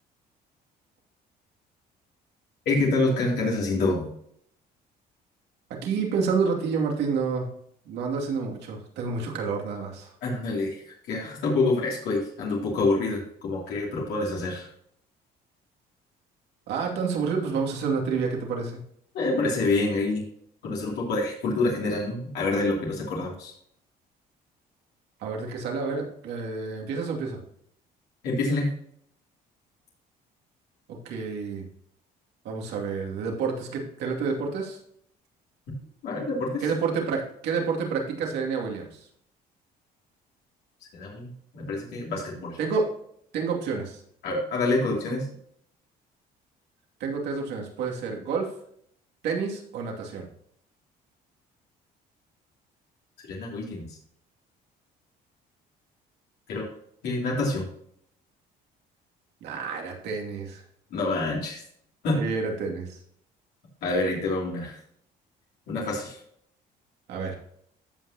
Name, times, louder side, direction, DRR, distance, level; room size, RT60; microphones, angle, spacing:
voice 1, 2.6-4.1 10.2-14.7 19.1-20.2 20.6-23.5 28.2-28.7 35.7-35.8 36.0-36.6 40.9-42.6 44.2-45.3 53.2-54.0 56.5-56.7 57.0-57.7 60.9-61.6 62.0-62.2 63.8-64.8 65.7-66.2, left 2 dB, 75° left, -4 dB, 3.0 m, -27 dB
voice 2, 5.7-7.5 7.9-10.1 16.7-18.8 25.2-27.4 31.0-31.6 32.4-34.8 36.6-39.1 42.6-42.9 43.3-44.0 47.0-48.5 49.2-50.2 59.4-60.6 62.2-63.0 67.1-67.3, right 5 dB, 85° right, 0 dB, 2.5 m, -29 dB
14.5 x 5.8 x 2.9 m, 0.68 s
cardioid pair, 110°, 17 cm